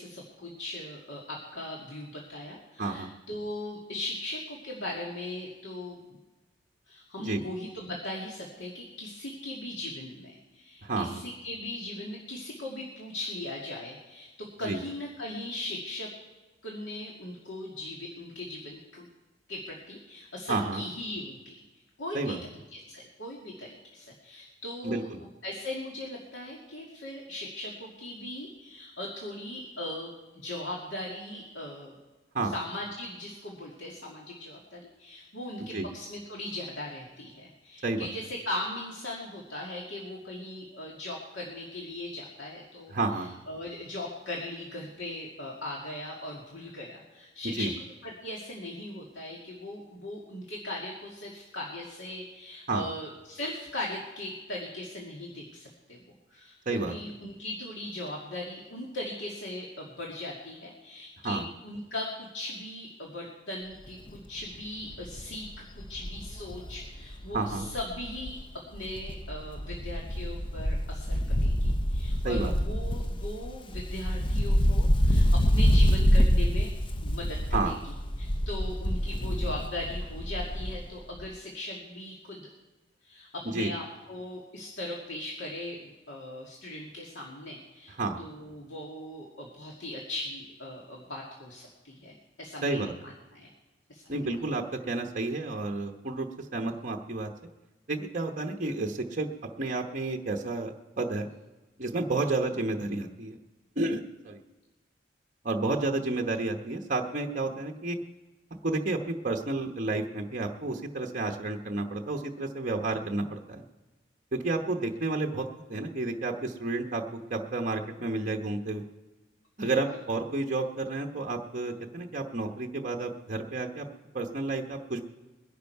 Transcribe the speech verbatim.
सब कुछ अ, आपका व्यू बताया। हाँ, हाँ। तो शिक्षकों के बारे में तो हम जी। वो ही तो बता ही सकते हैं कि किसी के भी जीवन में हाँ, किसी के भी जीवन में किसी को भी पूछ लिया जाए, तो जी। कहीं न कहीं शिक्षक ने उनको जीव उनके जीवन क के प्रति असर हाँ, की हाँ। ही होगी, कोई सही भी बात है। तरीके से कोई भी तरीके से। तो बिल्कुल। ऐसे मुझे लगता है कि फिर शिक्षकों की भी अ, थोड़ी अ, जवाबदारी अ, हाँ, सामाजिक जिसको बोलते हैं सामाजिक जवाबदारी, वो उनके जी। पक्ष में थोड़ी ज़्यादा रहती है। सही कि बात है। जैसे एक आम इंसान होता है कि वो कहीं अ, जॉब करने के लिए जाता है तो हाँ, हाँ। अ, जॉब कर ली, घर पे अ, आ गया और भूल गया। जी। शिक्षकों के प्रति ऐसे नहीं होता है कि वो वो उनके कार्य को सिर्फ़ कार्य से हाँ, अ, सिर्फ़ कार्य के तरीके से नहीं देख सकते वो। सही बात क्योंकि है। उनकी थोड़ी जवाबदारी उन तरीके से अ, बढ़ जाती है कि हाँ, उनका कुछ भी वर्तन की कुछ भी अ, सीख, कुछ भी सोच, वो हाँ, हाँ। सभी अपने अ, विद्यार्थियों पर असर करेगी सही और बात है। वो वो विद्यार्थियों को अपने जीवन गढ़ने में मदद हाँ, करेगी। तो उनकी वो जवाबदारी हो जाती है, तो अगर शिक्षक भी खुद अपने जी। आप को इस तरह पेश करे अ, स्टूडेंट के सामने, हाँ, तो वो अ, बहुत ही अच्छी अ अ, बात हो सकती है। ऐसा सही मेरा बात है। मानना है, ऐसा नहीं, मेरा बिल्कुल आपका कहना सही है और पूर्ण रूप से सहमत हूँ आपकी बात से। देखिए, क्या होता है ना कि शिक्षक अपने आप में एक ऐसा पद है, जिसमें बहुत ज़्यादा ज़िम्मेदारी आती है। सॉरी। और बहुत ज़्यादा ज़िम्मेदारी आती है। साथ में क्या होता है ना कि आपको देखिए अपनी पर्सनल लाइफ़ में भी आपको उसी तरह से आचरण करना पड़ता है, उसी तरह से व्यवहार करना पड़ता है। क्योंकि आपको देखने वाले बहुत होते हैं ना कि देखिए आपके स्टूडेंट आपको क्या पता मार्केट में मिल जाए घूमते हुए। अगर आप और कोई जॉब कर रहे हैं तो आप कहते हैं ना कि आप नौकरी के बाद आप घर पे आके आप पर्सनल लाइफ़ है आप कुछ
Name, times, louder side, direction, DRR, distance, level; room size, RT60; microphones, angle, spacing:
voice 1, 0.0-6.2 6.9-16.1 16.6-19.1 19.5-21.5 22.0-25.1 25.4-32.0 32.4-47.7 48.0-68.4 68.7-76.7 77.0-82.5 83.0-92.9 93.3-93.5 93.9-94.2 119.9-120.0, left 1 dB, 90° left, -3 dB, 2.3 m, -39 dB
voice 2, 2.8-3.1 7.3-7.4 10.8-11.2 14.6-14.8 20.5-20.8 22.1-22.4 24.8-25.2 32.3-32.5 35.7-35.9 37.8-38.1 42.9-43.3 47.6-47.7 52.7-52.9 56.7-56.9 61.2-61.5 67.3-67.7 72.2-72.5 77.5-77.8 83.5-83.7 88.0-88.2 92.6-92.9 94.1-96.3 96.5-97.3 97.9-99.3 99.6-101.3 101.8-103.4 103.8-104.4 105.4-108.0 108.6-113.6 114.3-118.8 119.6-123.9 124.1-125.0, right 2 dB, 45° right, 2 dB, 1.0 m, -31 dB
Wind, 63.9-64.2 64.5-64.6 64.9-68.5 68.8-80.9 81.2-81.3, equal, 25° left, 0.7 m, -26 dB
21.5 x 11.0 x 4.7 m, 1.2 s
head